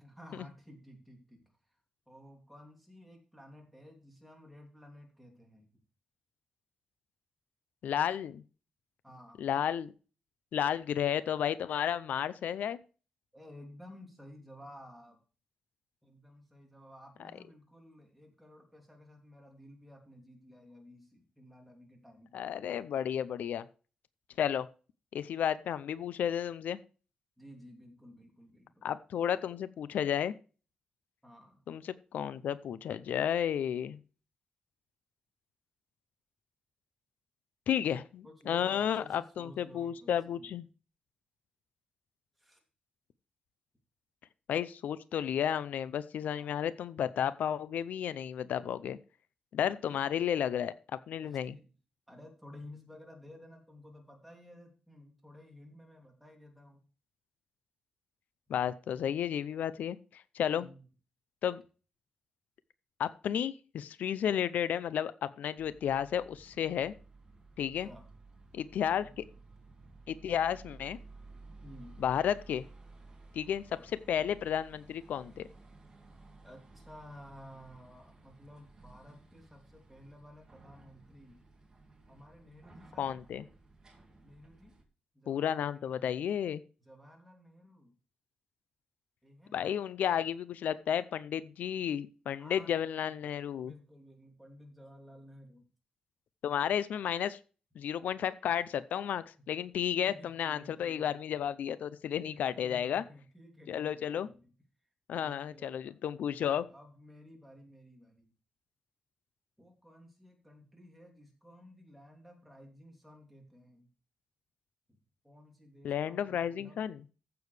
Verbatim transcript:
हाँ हाँ, ठीक ठीक ठीक ठीक। वो कौन सी एक प्लैनेट है जिसे हम रेड प्लैनेट कहते हैं? लाल। हाँ। लाल। लाल ग्रह तो भाई तुम्हारा मार्स है शायद। ए, एकदम सही जवाब। एकदम सही जवाब। आपने तो भाई। बिल्कुल एक करोड़ पैसा के साथ मेरा दिल भी आपने जीत लिया है अभी इस- फिलहाल अभी के टाइम पे। अरे बढ़िया बढ़िया। चलो, इसी बात पे हम भी पूछ रहे थे तुमसे। जी जी, बिल्कुल बिल्कुल बिल्कुल। अब थोड़ा तुमसे पूछा जाए। हाँ। तुमसे कौन सा पूछा जाए। ठीक है। कुछ अ, बहुत अच्छे से अब सोच तुमसे लो ये पूछता क्वेश्चन। पूछ। भाई सोच तो लिया है हमने, बस ये समझ में आ हाँ। रहा है तुम बता पाओगे भी या नहीं बता पाओगे। डर तुम्हारे लिए लग रहा है, अपने लिए नहीं। अरे थोड़े हिंट्स वगैरह दे देना, तुमको तो पता ही है। हम्म, थोड़े हिंट में मैं बता ही देता हूँ। बात तो सही है, ये भी बात सही है। चलो। हम्म। तो अपनी हिस्ट्री से रिलेटेड है, मतलब अपना जो इतिहास है उससे है। ठीक है। अच्छा। इतिहास के इतिहास में हम्म। भारत के, ठीक है, सबसे पहले प्रधानमंत्री कौन थे। अच्छा, मतलब भारत के सबसे पहले वाले प्रधानमंत्री हमारे नेहरू जी शायद। कौन थे। नेहरू जी। पूरा जवाहरलाल नाम तो नेहरू। बताइए। जवाहरलाल नेहरू। यही है ना? भाई उनके आगे भी कुछ लगता है, पंडित जी। पंडित हाँ जवाहरलाल नेहरू। बिल्कुल बिल्कुल, पंडित जवाहरलाल नेहरू। तुम्हारे इसमें माइनस जीरो पॉइंट फाइव काट सकता हूँ मार्क्स, लेकिन ठीक है, ठीक है तुमने ठीक है आंसर तो कोई एक बार में ही नहीं। जवाब दिया तो इसलिए नहीं काटे जाएगा। ठीक है चलो ठीक है चलो। कोई नहीं। हाँ ओके। चलो, तुम पूछो अब। अब मेरी बारी मेरी बारी। वो कौन सी एक कंट्री है जिसको हम the land of rising sun कहते हैं? कौन सी देश को लैंड हम ऑफ राइजिंग मतलब। सन।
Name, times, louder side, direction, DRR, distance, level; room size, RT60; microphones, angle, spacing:
voice 1, 0.0-1.8 2.1-5.7 9.0-9.4 13.3-15.2 16.0-22.5 27.4-28.9 31.2-31.6 38.2-40.6 42.4-42.6 46.2-46.6 49.9-50.0 51.2-51.7 52.1-56.8 60.5-60.9 67.8-68.1 68.9-69.1 71.6-72.0 73.7-73.9 76.4-81.4 82.1-83.2 84.2-84.7 85.1-86.0 86.8-87.9 89.2-89.7 92.4-93.1 93.6-95.7 99.4-99.5 100.1-101.3 102.2-104.5 105.1-106.0 106.7-108.3 109.6-113.9 114.9-115.0 115.2-116.8, left 1 dB, ahead, 1 dB, 2.8 m, -54 dB
voice 2, 7.8-8.4 9.4-9.9 10.5-12.8 22.3-23.6 24.4-24.7 25.1-26.8 28.8-30.3 31.7-31.8 32.1-34.0 37.7-40.7 44.5-49.0 49.5-51.5 58.5-60.7 61.4-61.6 63.0-66.9 67.6-67.9 68.5-69.0 70.1-71.0 72.0-72.6 73.3-73.6 74.1-75.5 83.0-83.4 85.3-86.6 89.5-93.7 96.4-97.4 97.8-103.0 103.7-104.3 105.1-106.7 115.8-117.0, left 9 dB, 90° left, 16 dB, 0.5 m, -32 dB
sound 1, 65.6-84.8, right 3 dB, 25° right, 2.2 m, -55 dB
14.5 x 7.0 x 3.3 m, 0.36 s
wide cardioid pair, 175°, 3 cm